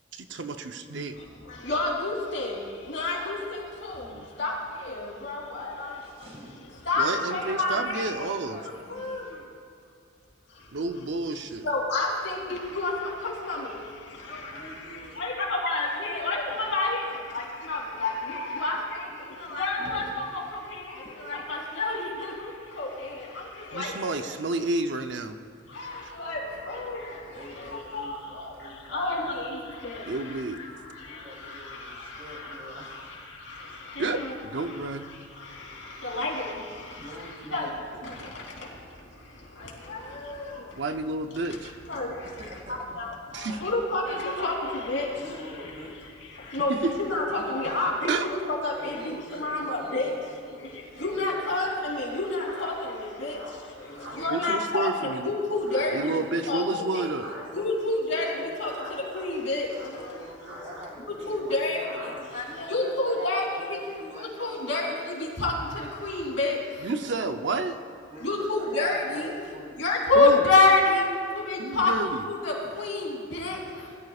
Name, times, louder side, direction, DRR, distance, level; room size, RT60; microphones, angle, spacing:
voice 1, 0.2-1.2 4.1-4.3 7.0-8.6 10.7-11.7 23.7-25.4 26.0-26.1 30.1-30.6 34.0-35.0 40.8-41.7 43.3-43.6 46.7-46.9 48.1-48.3 54.3-55.3 55.9-57.3 66.8-67.7 70.2-70.5 71.6-72.2, right 3 dB, 65° right, 8 dB, 0.6 m, -30 dB
voice 2, 1.2-6.3 6.8-8.2 8.9-9.3 10.5-11.0 11.6-24.3 25.7-34.3 34.7-37.7 38.0-40.8 41.9-42.3 42.7-45.8 46.3-50.2 50.6-57.1 57.5-60.2 60.6-60.7 61.3-63.8 64.1-66.9 68.2-69.3 69.8-73.9, left 2 dB, 70° left, -2 dB, 3.2 m, -30 dB
voice 3, 6.0-6.6 6.9-9.5 11.5-11.6 14.5-15.2 18.5-18.6 19.8-20.0 25.7-25.9 27.3-29.3 31.0-33.1 36.2-36.3 36.8-37.7 37.9-38.0 40.2-40.3 40.7-40.8 42.2-42.8 43.4-43.6 45.1-45.9 47.4-47.5 48.8-51.5 53.8-54.6 56.6-58.8 59.9-65.1 67.0-67.5 68.1-69.8, equal, 30° right, -1 dB, 2.2 m, -45 dB
sound 1, 52.2-52.9 53.2-54.5 54.8-56.1 56.9-57.7 58.1-59.3 59.6-60.9 61.7-62.3, right 1 dB, 85° right, 3.0 m, -44 dB
21.0 x 13.5 x 2.4 m, 2.4 s
head